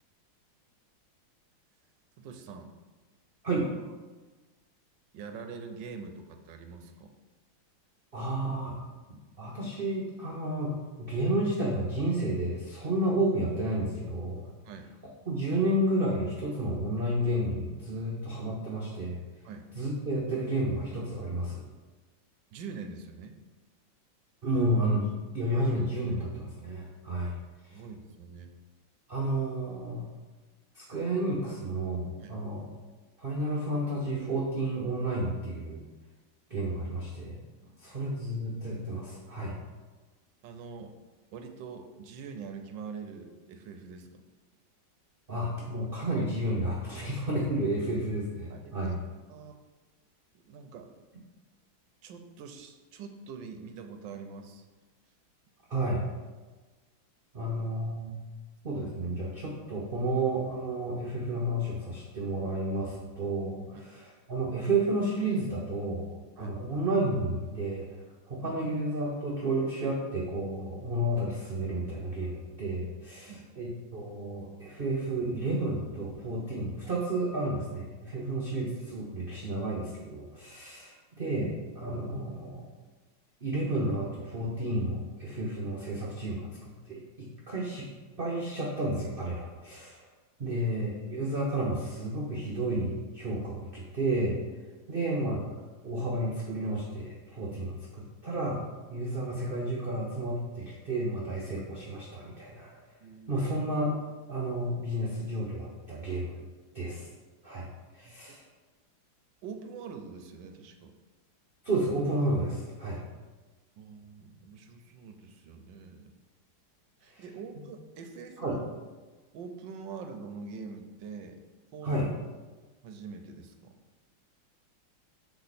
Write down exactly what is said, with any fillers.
サトシさん、はい。やられるゲームとかってありますか？ああ、私、あの、ゲーム自体は人生でそんな多くやってないんですけど、はい、ここじゅうねんぐらい一つのオンラインゲームにずーっとハマってまして、はい。ずっとやってるゲームが一つあります。じゅうねんですよね。もう、あの、やり始めてじゅうねん経ってますね。はい。すごいですよね。あのースクエアエニックスの、はい、あの、ファイナルファンタジーフォーティーンオンラインっていうゲームがありまして、それずーっとやってます。はい。あの、割と自由に歩き回れる エフエフ ですか？あ、もうかなり自由になって言われる エフエフ ですね。あれかはい。な。なんか、ちょっとし、ちょっと見見たことあります。はい。あの、そうですね。じゃあちょっとこの、あの、エフエフ の話をさせてもらいますと、はい、あの、エフエフ のシリーズだと、はい、あの、オンラインで他のユーザーと協力し合って、こう、物語進めるみたいなゲームって、はい、えっと、エフエフじゅういちとじゅうよん、二つあるんですね。エフエフ のシリーズってすごく歴史長いですけど。で、あの、じゅういちの後じゅうよんを エフエフ の制作チームが作って、一回失敗しちゃったんですよ、彼ら。で、ユーザーからもすごくひどい評価を受けて、で、まあ、大幅に作り直してじゅうよんを作ったら、ユーザーが世界中から集まってきて、まあ、大成功しましたみたいな、まあ、そんな、あの、ビジネス状況だったゲームです。はい。オープンワールドですよね、確か。そうです、オープンワールドです。はい。あー、面白そうですよね。で、オープン、エフエフ のはオープンワールドのゲームって、い。はい。フォーティーン初めてですか？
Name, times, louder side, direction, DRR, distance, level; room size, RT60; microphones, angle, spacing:
voice 1, 2.2-2.7 3.5-3.6 5.1-7.1 14.6-14.9 19.4-19.7 22.5-23.4 27.7-28.5 32.2-32.4 37.6-38.0 40.4-40.9 41.3-44.2 48.5-49.6 50.5-50.9 52.0-54.6 63.7-63.9 66.4-66.6 68.4-68.5 73.3-73.5 90.4-90.6 103.0-103.5 108.0-108.2 109.4-110.9 113.8-116.1 117.0-118.6 119.3-121.4 121.7-121.9 122.8-123.7, right 5 dB, 75° right, 6 dB, 1.3 m, -44 dB
voice 2, 8.1-8.8 9.4-10.7 11.0-14.5 15.2-19.2 19.7-21.6 24.4-25.1 25.3-27.4 27.7-27.8 29.1-30.1 30.7-32.7 33.2-35.8 36.5-37.4 37.8-39.6 45.3-49.0 55.7-56.0 57.3-58.1 58.6-67.9 68.3-82.7 83.4-87.8 88.2-90.0 90.4-94.4 94.9-95.4 95.8-98.6 98.9-102.7 103.3-103.9 104.3-106.4 106.7-107.1 107.4-107.7 107.9-108.4 111.6-113.0 117.1-117.2 118.4-118.6 121.8-122.1, right 1 dB, 50° right, -4 dB, 0.7 m, -31 dB
6.8 x 4.7 x 4.1 m, 1.3 s
omnidirectional pair, 2.2 m